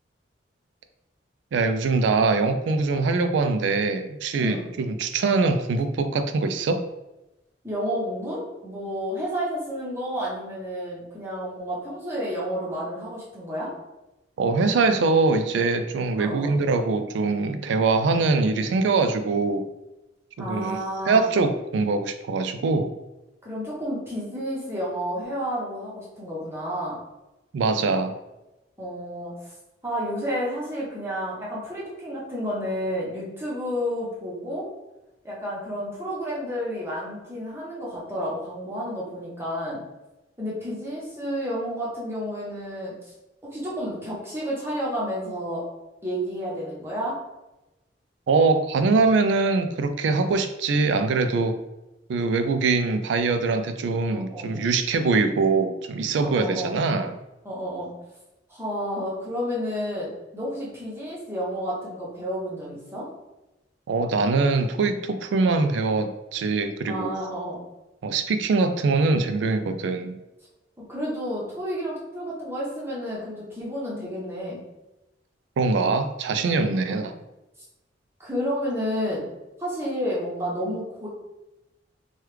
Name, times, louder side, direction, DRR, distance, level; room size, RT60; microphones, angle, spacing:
voice 1, 1.5-6.8 14.4-19.7 20.4-20.8 21.1-22.9 27.5-28.1 48.3-51.6 52.1-57.1 63.9-67.1 68.0-70.2 75.6-77.1, right 3 dB, 85° right, 9 dB, 0.3 m, -23 dB
voice 2, 7.6-13.7 16.2-16.6 20.4-21.3 23.4-27.0 28.8-29.3 29.8-34.7 35.2-39.8 40.4-43.0 43.4-45.7 46.0-47.2 54.1-54.6 56.2-56.8 57.4-57.9 58.5-63.1 66.9-67.6 70.8-74.6 76.7-77.1 78.2-79.2 79.6-81.1, equal, 15° right, -6 dB, 0.8 m, -31 dB
3.1 x 2.3 x 3.2 m, 0.99 s
head